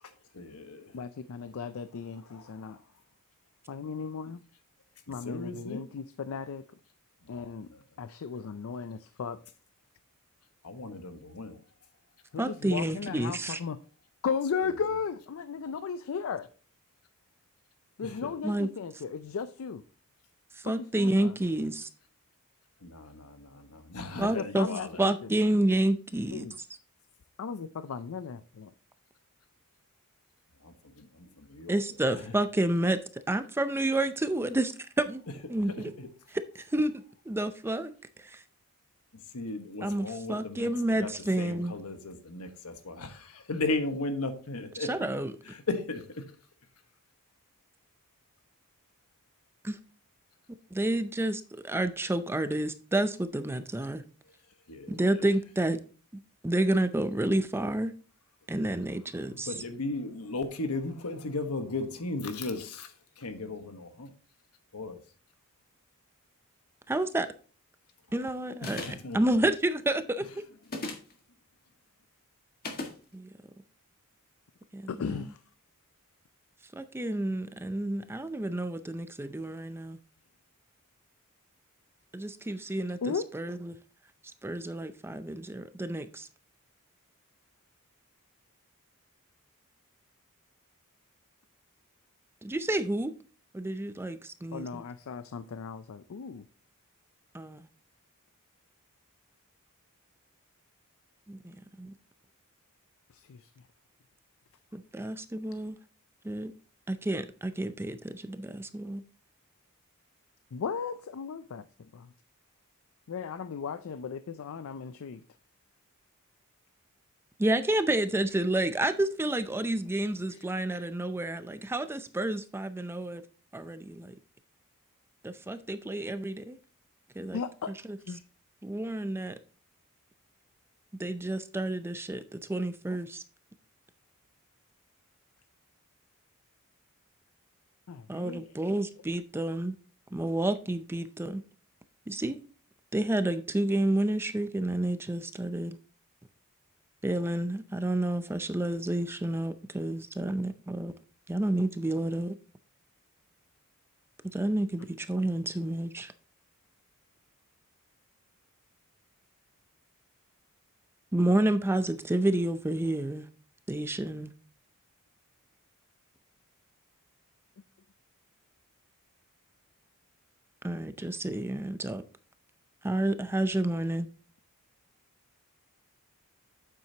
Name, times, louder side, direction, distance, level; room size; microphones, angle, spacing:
voice 1, 0.0-1.0 2.2-2.9 5.2-5.8 7.2-7.8 10.6-11.6 14.6-14.8 18.0-18.3 22.8-25.0 30.6-32.4 35.6-36.1 39.1-41.1 41.4-44.9 45.4-46.3 54.7-55.3 58.6-58.8 59.2-64.1 64.7-65.0 68.6-69.3 70.9-71.0, left 2 dB, 80° left, 1.3 m, -37 dB
voice 2, 0.9-2.8 3.7-4.4 5.1-6.8 7.3-7.7 8.0-9.4 12.3-13.8 14.2-16.5 18.0-19.8 20.6-21.4 24.2-25.3 26.3-26.6 27.4-28.7 74.9-75.4 82.4-82.8 83.0-83.2 94.5-96.5 103.1-103.7 110.5-112.1 113.1-115.2 120.3-120.5 127.3-127.7 128.0-128.2 137.9-138.5, left 6 dB, 65° left, 0.4 m, -36 dB
voice 3, 12.4-13.6 18.4-18.7 20.5-21.9 24.2-24.7 25.0-26.4 31.7-33.0 33.3-35.2 35.5-35.9 36.6-37.9 38.2-38.4 39.8-41.7 44.9-45.3 49.6-49.8 50.7-54.0 54.9-55.8 56.1-57.9 58.5-59.5 66.9-67.3 68.1-70.2 73.1-73.3 74.7-75.2 76.7-80.0 82.1-83.8 84.4-86.3 92.4-93.1 93.5-94.8 97.3-97.6 101.3-101.9 104.7-105.8 106.2-106.5 106.9-109.0 117.4-123.2 123.5-124.1 125.2-126.6 127.2-127.4 127.9-128.0 128.6-129.4 131.0-133.2 138.1-139.8 140.1-141.4 142.1-142.4 142.9-145.8 147.0-150.9 151.3-152.3 154.3-156.1 161.1-163.2 163.7-164.3 170.6-172.0 172.8-174.1, right 1 dB, 10° right, 0.5 m, -30 dB
sound 1, 68.6-69.1 70.6-71.1 72.6-73.0, left 2 dB, 45° left, 1.7 m, -36 dB
8.8 x 7.4 x 2.8 m
head